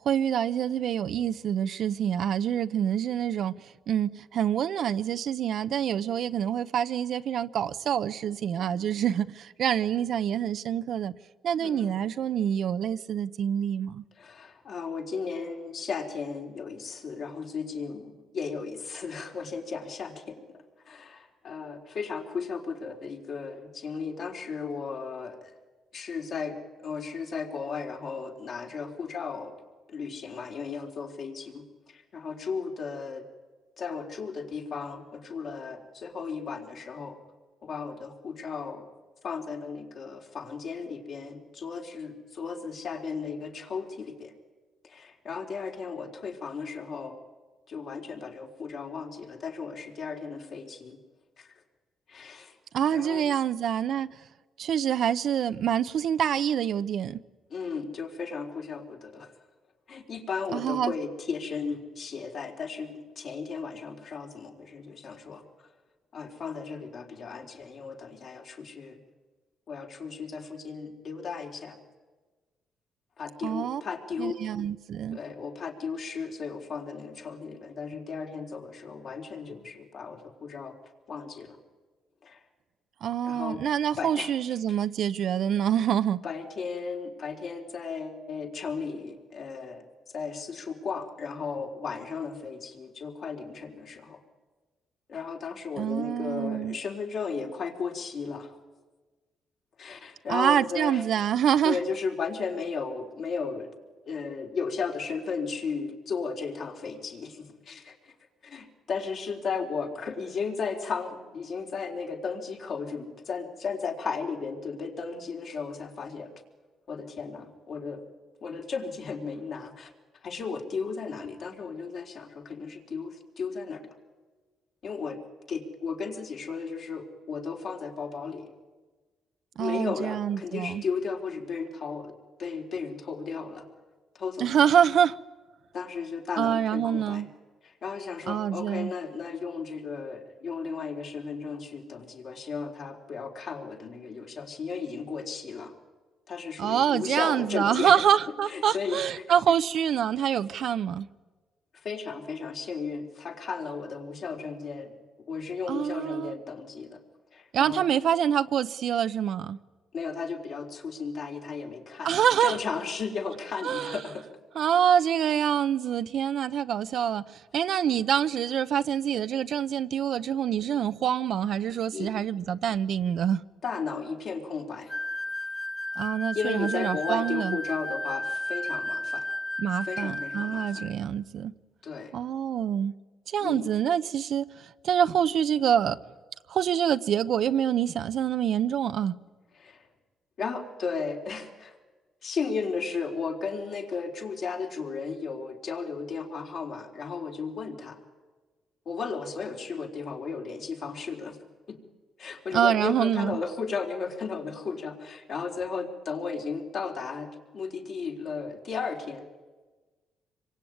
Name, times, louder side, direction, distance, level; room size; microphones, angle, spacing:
voice 1, 0.0-3.5 3.9-11.1 11.4-14.0 52.7-54.1 54.6-57.2 60.5-60.9 73.4-73.8 74.2-75.2 83.0-86.2 95.8-96.8 100.3-101.8 129.6-130.8 134.4-135.2 136.4-137.3 138.3-138.9 146.6-151.1 155.7-156.4 157.5-159.6 162.0-162.6 163.6-164.0 164.6-167.2 167.5-173.4 176.0-177.6 179.6-181.5 182.1-182.9 183.3-186.0 186.5-189.1 202.5-203.4, right 9 dB, 70° right, 0.8 m, -26 dB
voice 2, 11.6-12.0 14.2-25.5 25.9-29.5 29.9-33.3 33.8-37.2 37.6-38.9 39.2-44.3 44.8-47.2 47.7-51.0 51.4-51.5 52.1-52.5 52.9-53.3 57.5-59.3 59.9-65.4 66.1-69.0 69.7-71.8 73.2-74.4 75.1-80.8 81.1-81.6 82.2-82.4 83.2-83.6 84.0-84.3 86.2-89.8 90.1-94.2 95.1-98.6 99.8-101.0 101.6-103.7 104.1-108.1 108.4-116.3 116.9-118.0 118.4-119.9 120.2-123.8 124.8-125.2 125.5-128.5 129.6-132.1 132.4-133.7 134.1-134.5 135.7-137.3 137.6-145.7 146.3-148.0 148.5-149.3 151.7-154.9 155.3-157.0 157.3-157.8 159.9-164.3 171.9-172.1 173.6-174.9 176.3-179.3 179.8-180.9 181.8-182.2 183.4-183.6 189.6-189.9 190.4-191.7 192.2-198.0 198.9-201.4 201.7-201.8 202.2-209.3, left 5 dB, 60° left, 4.1 m, -35 dB
sound 1, 174.9-181.0, left 1 dB, 20° left, 1.6 m, -33 dB
26.0 x 23.5 x 9.5 m
cardioid pair, 90°, 0 cm